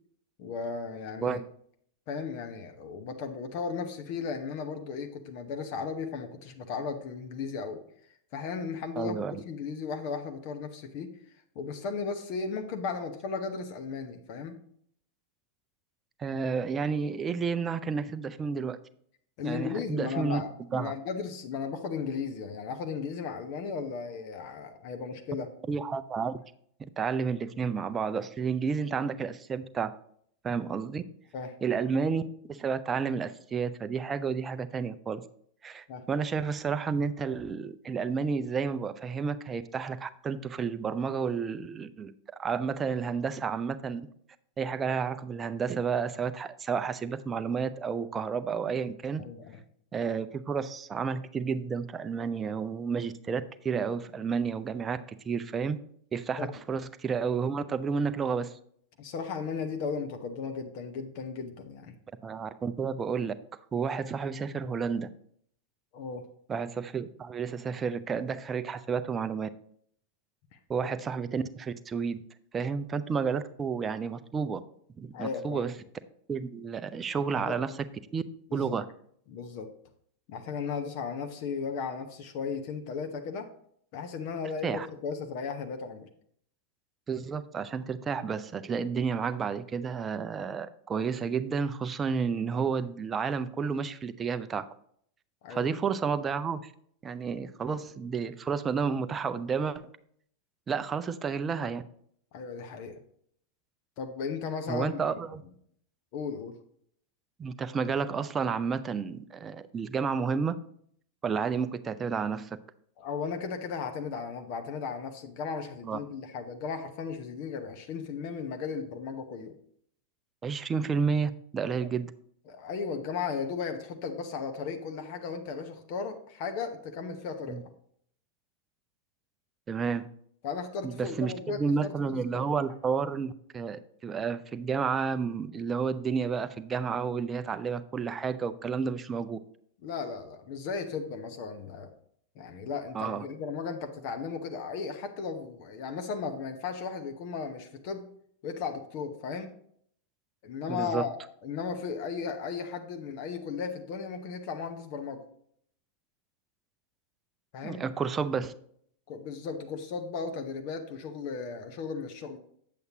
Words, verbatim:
ويعني كويس. فاهم يعني، وبط- وبطور نفسي فيه، لأن أنا برضو إيه كنت مدرس عربي، فما كنتش بتعرض للإنجليزي أوي. فأحيانا الحمد لله ايوه، موجود في ايوه. الإنجليزي، واحدة واحدة بطور نفسي فيه. وبستني بس إيه، ممكن بعد ما أتخرج أدرس ألماني، فاهم. آه يعني ايه اللي يمنعك انك تبدأ فيه من دلوقتي؟ يعني الإنجليزي، هتبدأ ما فيه أنا من وانت في ما ما أنا الجامعة. بدرس، ما أنا باخد إنجليزي، يعني آخد إنجليزي مع ألماني ولا هي- هيبقى مشكلة؟ اي حاجة عادي، اتعلم الاتنين مع بعض. اصل الانجليزي انت عندك الاساسيات بتاعته، فاهم قصدي؟ فاهم. الالماني لسه بقى تتعلم الاساسيات، فدي حاجة ودي حاجة تانية خالص. فاهم. وانا شايف الصراحة ان انت ال- الالماني زي ما بفهمك هيفتح لك حتى انتوا في البرمجة وال عامة الهندسة عامة، اي حاجة لها علاقة بالهندسة بقى، سواء سواء حاسبات معلومات او كهرباء او ايا كان. أيوة. آه، في فرص عمل كتير جدا في ألمانيا، وماجستيرات كتيرة قوي في ألمانيا، وجامعات كتير، فاهم؟ يفتح لك فرص كتيرة قوي، هم طالبين منك لغة بس. الصراحة ألمانيا دي دولة متقدمة جدا جدا جدا يعني. عشان كده بقول لك، وواحد صاحبي سافر هولندا. أوه. واحد صاحبي صاحبي لسه سافر، ك- ده خريج حاسبات ومعلومات. وواحد صاحبي تاني سافر السويد، فاهم؟ فانتوا مجالاتكم يعني مطلوبة. أيوة مطلوبة، بس فاهم. بتحتاج الشغل على نفسك كتير ولغة. بالظبط. بالظبط. محتاج إن أنا أدوس على نفسي وأجي على نفسي شويتين تلاتة كده، بحيث إن أنا ألاقي فرصة ارتاح. كويسة تريحني بقيت عمري. بالظبط، عشان ترتاح، بس هتلاقي الدنيا معاك بعد كده كويسة جدا، خصوصا إن هو العالم كله ماشي في الاتجاه بتاعكم. فدي أيوة. فرصة ما تضيعهاش. يعني خلاص، دي الفرص ما دام متاحة قدامك، لا خلاص استغلها يعني. أيوة دي حقيقة. طب أنت هو مثلا. أنت قول قول. أنت في مجالك أصلا عامة، آه، الجامعة مهمة ولا عادي ممكن تعتمد على نفسك؟ أو أنا كده كده هعتمد على نفسي، بعتمد على نفسي. الجامعة مش هتديني كل حاجة، الجامعة حرفيا مش بتديني غير عشرين في المية من مجال البرمجة كله. عشرين في المية ده قليل جدا. ايوه الجامعه يا دوب هي بتحطك بس على طريق كل حاجه، وانت يا باشا اختار حاجه تكمل فيها طريقها. تمام. فانا اخترت في، بس زي ما مش قلت لك، لازم اخترت مثلا اللي فيزيكا. هو الحوار انك تبقى في الجامعة، اللي هو الدنيا بقى في الجامعة واللي هي تعلمك كل حاجة والكلام ده مش موجود. لا لا لا، مش زي طب مثلا. يعني لا، انت اه. مجال البرمجه انت بتتعلمه كده، اي حتى لو يعني مثلا ما ما ينفعش واحد يكون ما مش في طب ويطلع دكتور، فاهم. انما بالظبط. انما في اي اي حد من اي كليه في الدنيا ممكن يطلع مهندس برمجه، فاهم. الكورسات بس. بالظبط، كورسات بقى وتدريبات وشغل، شغل من الشغل.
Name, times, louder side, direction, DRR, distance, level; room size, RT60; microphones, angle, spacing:
voice 1, 0.4-1.4 2.1-7.8 8.3-11.1 11.5-14.6 19.4-25.5 31.3-31.6 35.9-36.1 49.2-49.6 56.4-56.5 59.0-61.9 65.9-66.2 75.1-75.6 77.3-77.6 78.5-78.8 79.3-79.7 80.3-83.5 83.9-86.1 95.4-95.7 102.3-103.0 104.0-105.1 106.1-106.5 113.0-119.5 122.5-127.6 130.4-132.5 139.8-141.9 142.4-148.0 148.4-149.5 150.4-151.2 151.4-155.2 157.5-157.8 159.1-162.4, left 5 dB, 45° left, 5 dB, 0.9 m, -35 dB
voice 2, 9.0-9.4 16.2-18.8 19.4-20.4 20.7-20.9 25.7-26.3 27.0-29.9 30.4-31.0 31.6-32.2 32.5-35.2 35.6-42.1 42.4-44.0 44.6-49.3 49.9-55.8 56.1-58.6 62.2-63.3 63.7-65.1 66.5-69.5 70.7-72.2 72.5-74.6 75.0-75.7 76.3-77.9 78.1-78.2 78.5-78.9 84.6-84.9 87.1-94.7 95.5-96.7 97.0-99.9 100.7-101.8 104.7-105.4 107.4-110.6 111.2-112.6 115.8-116.0 120.4-122.1 127.5-127.6 129.7-130.1 130.8-139.4 142.9-143.2 150.7-151.1 157.6-158.5, right 5 dB, 20° right, 11 dB, 0.5 m, -31 dB
8.4 x 7.9 x 2.9 m, 0.65 s
figure-of-eight pair, 90°, 0 cm